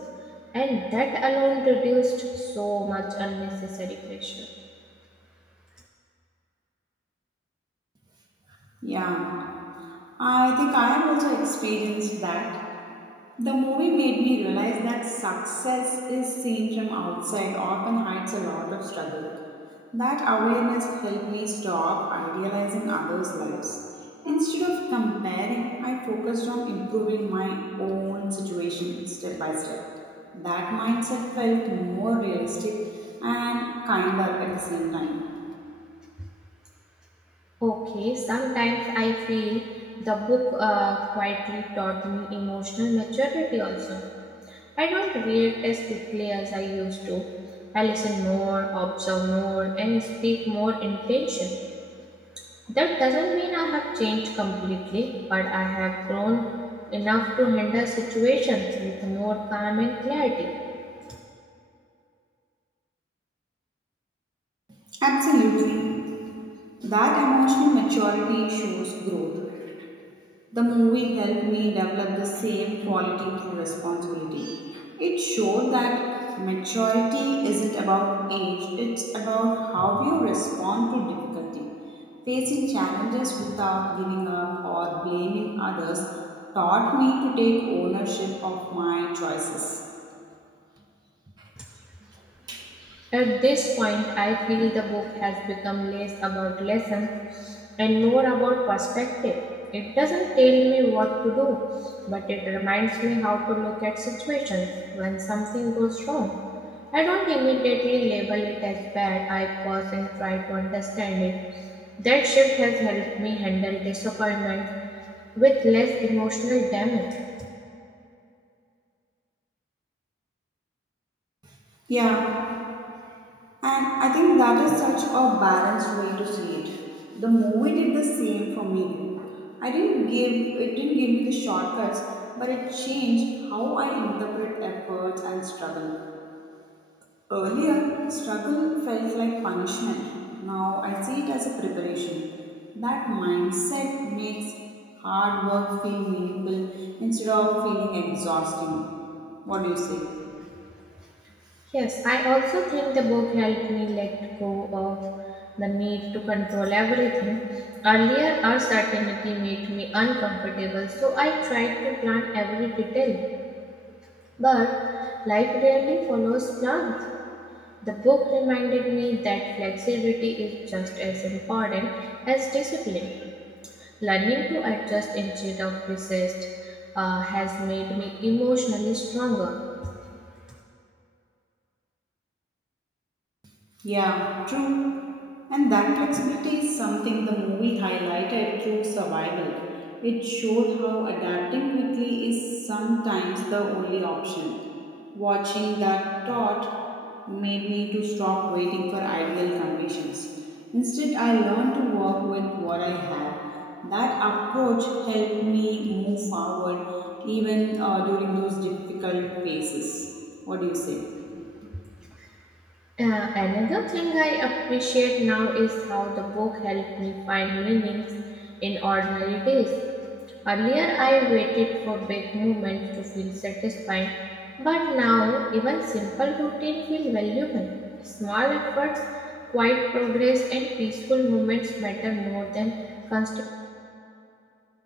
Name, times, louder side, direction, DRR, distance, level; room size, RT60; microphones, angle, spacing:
voice 1, 0.5-4.5 37.6-39.7 40.0-44.0 44.5-47.2 47.7-51.6 52.7-56.5 56.9-60.5 93.1-99.4 99.7-104.7 104.9-106.4 106.9-111.3 112.0-114.7 115.4-117.2 151.7-154.1 154.4-155.0 155.6-163.2 164.4-166.9 167.8-173.2 173.8-176.3 176.6-179.5 212.2-212.3 213.0-218.1 218.3-219.7 220.5-224.1 224.6-227.7 228.0-229.0 229.5-233.4, equal, 5° right, 0 dB, 0.3 m, -25 dB
voice 2, 8.8-9.3 9.8-12.6 13.4-19.3 19.9-23.8 24.2-29.8 30.3-32.8 33.2-35.2 65.0-66.0 66.8-69.6 70.5-81.7 82.3-86.1 86.5-89.8 92.5-93.0 121.9-122.5 123.6-126.8 127.1-129.3 129.6-136.0 137.3-140.1 140.4-142.3 142.7-144.5 145.0-148.9 149.5-150.1 183.8-184.9 185.5-189.7 190.0-194.6 195.1-196.8 197.3-200.3 200.7-203.5 203.8-206.8 207.2-210.0 210.5-211.0, right 1 dB, 25° right, 1 dB, 0.8 m, -25 dB
13.0 x 5.5 x 3.8 m, 2.7 s
head